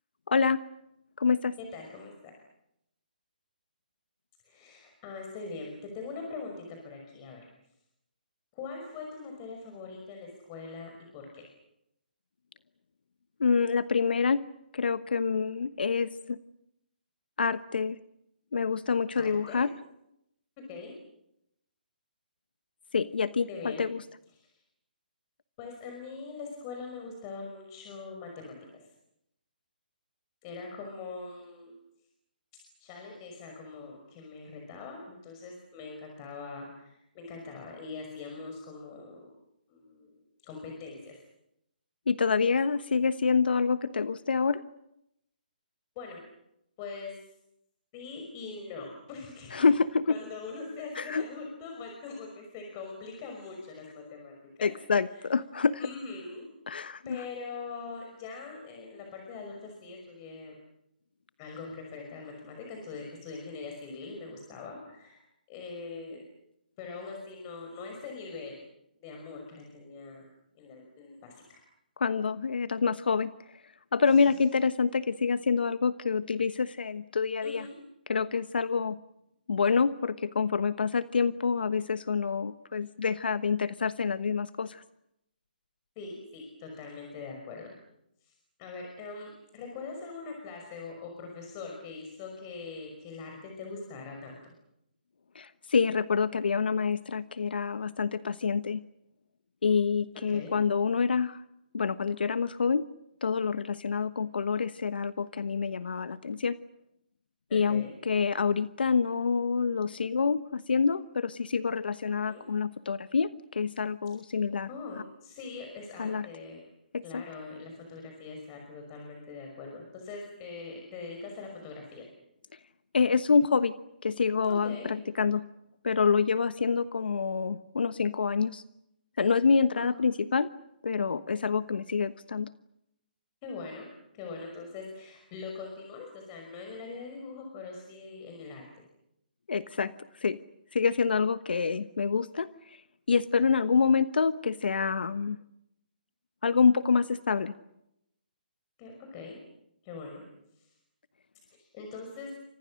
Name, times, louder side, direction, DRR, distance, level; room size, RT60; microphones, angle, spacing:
voice 1, 0.3-0.6 1.2-1.6 13.4-14.4 14.7-16.4 17.4-18.0 18.5-19.7 22.9-24.0 42.1-44.6 49.5-50.2 50.9-51.2 54.6-55.8 56.7-57.2 72.0-73.6 73.9-77.7 78.1-79.0 79.5-84.8 95.3-98.8 99.6-101.4 101.7-102.8 103.2-106.6 107.5-114.7 116.0-116.3 116.9-117.2 122.9-123.7 124.0-125.4 125.8-128.6 129.2-130.5 130.8-132.5 139.5-140.4 140.7-142.8 143.1-145.4 146.4-147.5, left 5 dB, 80° left, 13 dB, 1.2 m, -27 dB
voice 2, 1.7-2.1 4.4-7.5 8.5-11.5 19.2-19.6 20.7-20.9 23.5-23.9 24.3-24.5 25.6-28.8 30.4-31.8 32.8-39.3 39.7-40.1 40.4-41.2 46.0-46.2 46.8-47.3 47.9-49.7 50.1-54.7 55.1-55.2 55.8-56.5 57.0-60.6 61.4-65.2 65.5-66.2 66.8-68.6 69.0-70.3 70.5-71.6 77.4-77.7 86.0-87.7 88.2-88.3 88.6-94.4 100.3-100.6 107.5-107.9 112.2-112.5 114.7-116.6 117.0-122.1 124.6-124.9 129.8-129.9 133.4-133.9 134.1-138.7 148.8-149.4 149.8-150.2 150.6-150.7 151.6-152.3, left 4 dB, 25° left, 2 dB, 5.8 m, -42 dB
30.0 x 27.0 x 6.5 m, 0.82 s
hypercardioid pair, 155°, 5 cm